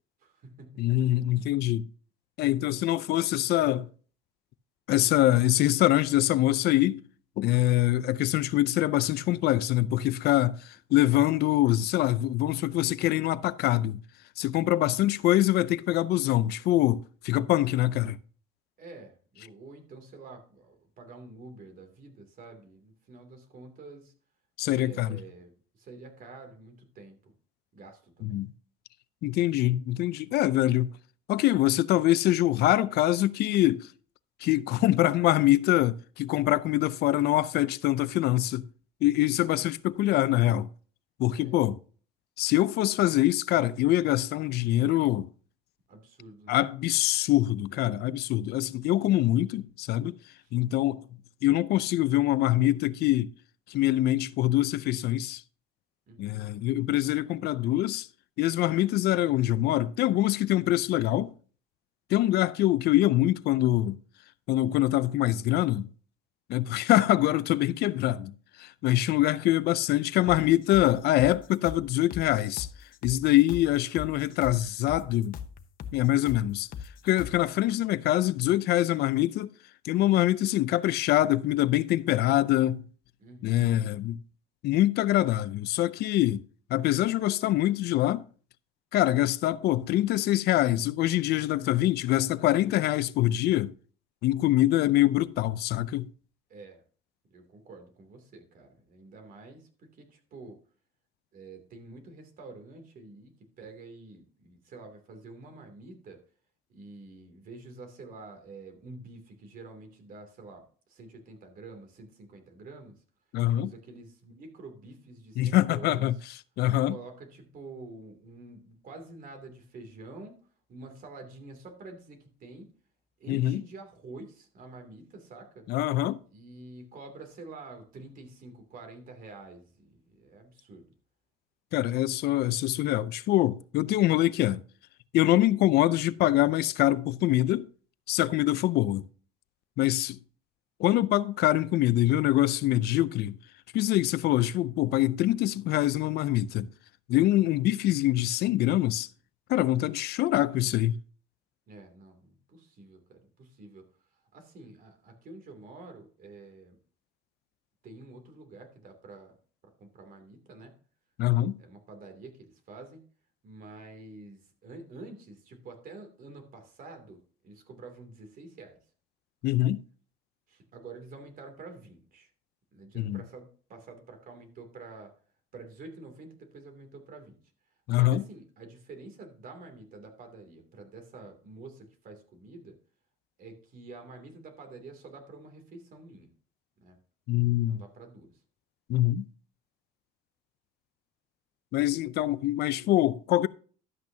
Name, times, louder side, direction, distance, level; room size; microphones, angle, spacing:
voice 1, 0.2-0.8 14.9-15.0 18.8-24.1 24.6-27.3 27.7-28.5 39.4-39.6 41.4-41.6 45.9-46.7 47.7-48.1 50.4-50.5 56.1-56.5 73.3-73.4 77.6-77.9 83.2-83.9 96.5-96.8 97.3-100.6 101.3-106.2 106.7-113.0 113.6-116.2 116.9-122.7 123.2-125.7 126.3-130.9 138.2-138.3 150.6-150.8 151.7-153.9 154.1-156.8 157.8-159.4 159.8-160.7 161.6-163.0 163.4-168.8 170.5-172.3 172.7-175.1 175.5-177.4 177.9-182.8 183.4-186.3 186.8-187.0 187.6-188.4, right 3 dB, 55° right, 2.7 m, -48 dB
voice 2, 0.8-1.9 2.4-3.9 4.9-7.0 7.4-14.0 14.4-18.2 24.6-25.2 28.2-28.5 29.2-30.9 31.3-33.9 34.4-38.7 39.0-40.7 41.2-41.8 42.4-45.3 46.5-50.2 50.5-51.0 51.4-53.3 53.7-55.4 56.2-58.1 58.4-61.3 62.1-64.0 64.5-65.9 66.5-72.7 73.0-75.4 75.9-76.7 77.0-79.5 79.8-82.9 83.4-84.2 84.6-86.4 86.7-88.2 88.9-93.7 94.2-96.1 113.3-113.7 115.4-116.1 116.6-117.0 123.3-123.6 125.7-126.2 131.7-134.6 135.1-137.7 138.1-139.0 139.8-140.2 140.8-143.4 143.7-146.7 147.1-149.1 149.5-150.9 161.2-161.6 169.4-169.8 173.0-173.2 177.9-178.2 187.3-187.8 188.9-189.3 191.7-193.5, left 14 dB, 75° left, 0.5 m, -24 dB
sound 1, 70.3-77.5, left 7 dB, 60° left, 1.0 m, -41 dB
12.0 x 8.5 x 2.8 m
cardioid pair, 110°, 17 cm